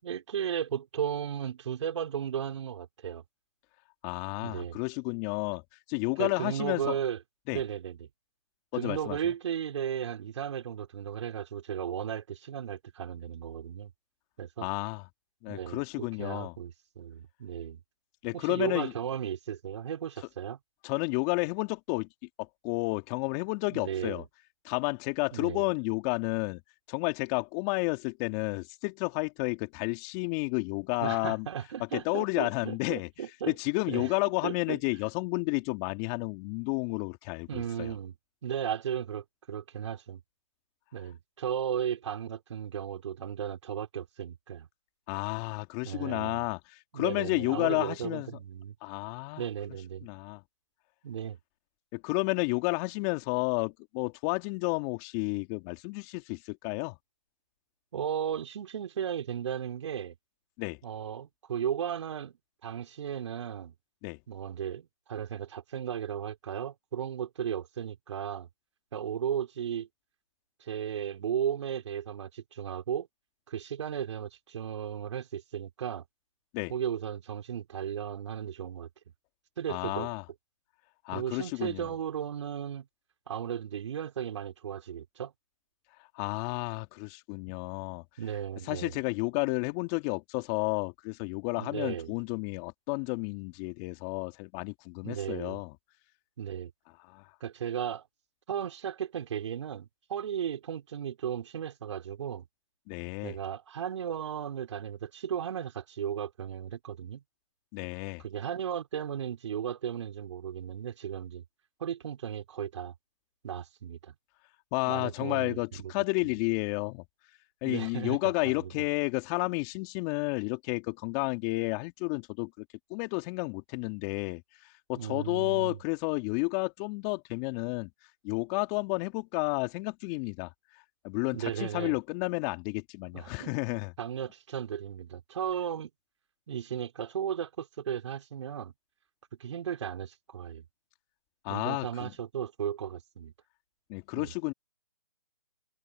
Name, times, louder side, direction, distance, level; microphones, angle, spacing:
voice 1, 0.0-3.2 4.4-4.8 6.2-7.2 7.5-8.1 8.7-13.9 14.4-14.7 15.5-17.8 18.3-20.6 23.7-24.3 25.3-25.7 31.0-33.6 33.9-34.1 34.4-34.8 37.5-38.1 38.4-40.2 40.9-44.7 45.8-46.4 46.9-48.8 49.4-50.1 51.0-51.4 57.9-60.2 60.8-62.3 62.6-63.7 64.3-68.5 68.9-69.9 70.6-73.1 73.5-76.0 76.7-78.9 79.6-80.1 81.1-82.9 83.3-85.3 88.2-89.0 91.6-92.1 95.0-95.6 96.4-96.7 97.4-98.0 98.5-102.4 103.2-107.2 108.2-111.4 111.8-112.9 113.4-114.1 114.8-115.9 117.6-118.9 124.9-125.8 131.3-132.0 133.1-133.5 134.0-135.9 136.5-138.7 139.4-140.6 141.5-143.3 144.1-144.3, right 9 dB, 55° right, 5.4 m, -35 dB
voice 2, 4.0-5.6 5.9-7.0 7.5-7.6 8.7-9.2 14.6-15.0 15.4-16.5 18.2-18.9 20.8-22.1 22.6-24.2 24.6-26.6 26.9-31.5 31.9-33.1 33.5-37.9 45.1-46.6 46.9-48.4 48.8-49.4 50.0-50.4 51.9-57.0 60.6-60.8 64.0-64.2 76.5-76.7 79.7-80.2 81.0-81.8 86.1-88.0 88.7-95.7 97.1-97.2 102.9-103.4 107.7-108.2 114.7-117.0 117.6-122.5 122.9-124.4 124.9-127.9 128.2-130.5 131.0-133.9 141.4-142.1 143.9-144.5, left 30 dB, 25° left, 3.3 m, -31 dB
hypercardioid pair, 145°, 19 cm